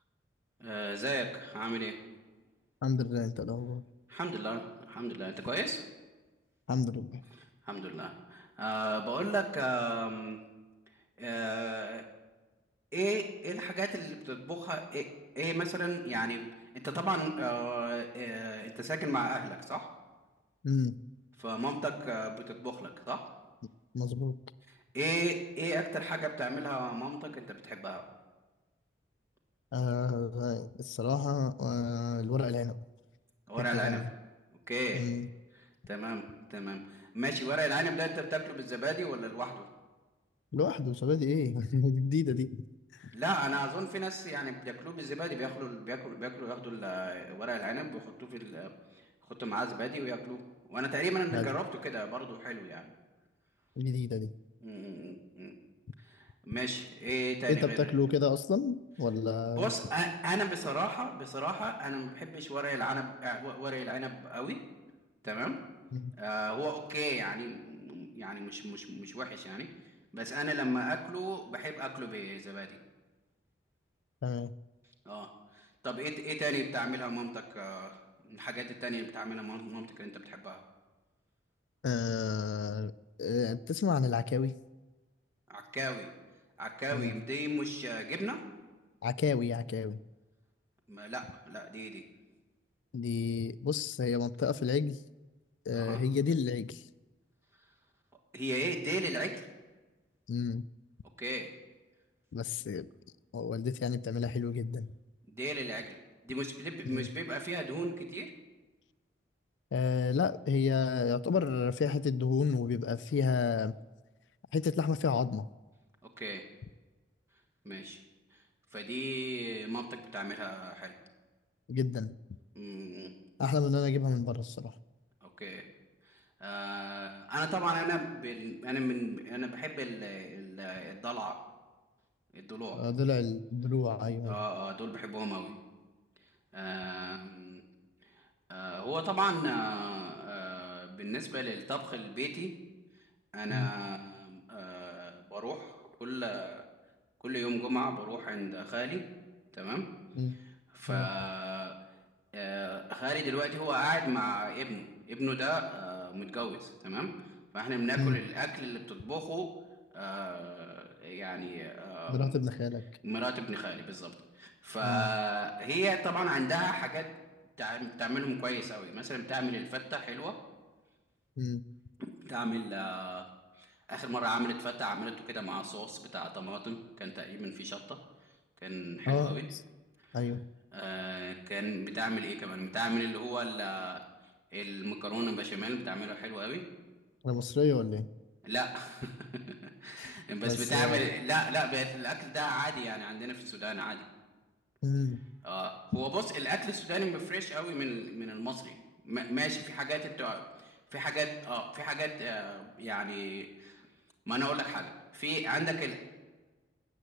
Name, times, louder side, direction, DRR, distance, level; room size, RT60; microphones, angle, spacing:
voice 1, 0.6-2.0 4.1-5.8 7.4-10.4 11.2-12.0 12.9-15.0 15.3-16.5 16.8-19.9 21.4-23.2 24.9-28.0 33.5-34.0 34.7-35.0 35.9-36.2 36.5-39.6 43.1-48.7 49.3-50.4 50.7-52.9 54.6-55.5 56.1-57.9 59.6-64.6 65.2-65.5 66.2-69.7 70.1-72.8 75.0-75.3 75.5-78.0 78.2-80.6 85.5-86.1 86.6-88.4 90.9-92.0 95.7-96.0 98.3-99.5 101.2-101.5 105.3-106.0 106.2-108.3 116.2-116.4 117.6-118.0 118.7-121.0 122.5-123.1 125.2-125.6 126.4-131.4 132.3-132.8 134.2-135.6 136.5-137.6 138.5-142.5 143.3-146.6 147.2-149.0 149.5-149.8 150.7-151.8 152.3-157.1 157.5-159.5 159.9-162.3 163.0-164.1 164.4-167.1 167.6-170.4 172.0-173.2 173.6-178.0 178.6-179.4 180.7-184.0 184.5-186.6 188.4-189.5 189.8-194.0 195.4-198.7 199.0-203.9 204.3-206.0, right 1 dB, 15° right, 1 dB, 1.5 m, -36 dB
voice 2, 2.8-3.8 6.7-7.2 20.6-20.9 23.9-24.4 29.7-32.8 33.6-34.1 34.9-35.3 40.5-42.6 43.0-43.1 51.3-51.5 53.8-54.3 57.5-59.7 65.9-66.1 74.2-74.5 81.8-82.9 83.2-84.5 86.9-87.1 89.0-90.0 92.9-95.0 95.7-96.8 100.3-100.6 102.3-102.9 103.3-104.9 106.9-107.1 109.7-113.8 114.5-115.5 121.7-122.2 123.4-124.7 132.7-134.4 143.5-143.7 150.1-150.4 150.9-151.1 158.0-158.2 162.1-162.8 164.8-165.1 171.4-171.6 179.1-179.6 180.1-180.4 187.2-188.1 190.0-190.1 190.4-191.1 194.8-195.2, left 5 dB, 80° left, 17 dB, 0.4 m, -31 dB
13.0 x 7.9 x 8.1 m, 1.2 s
head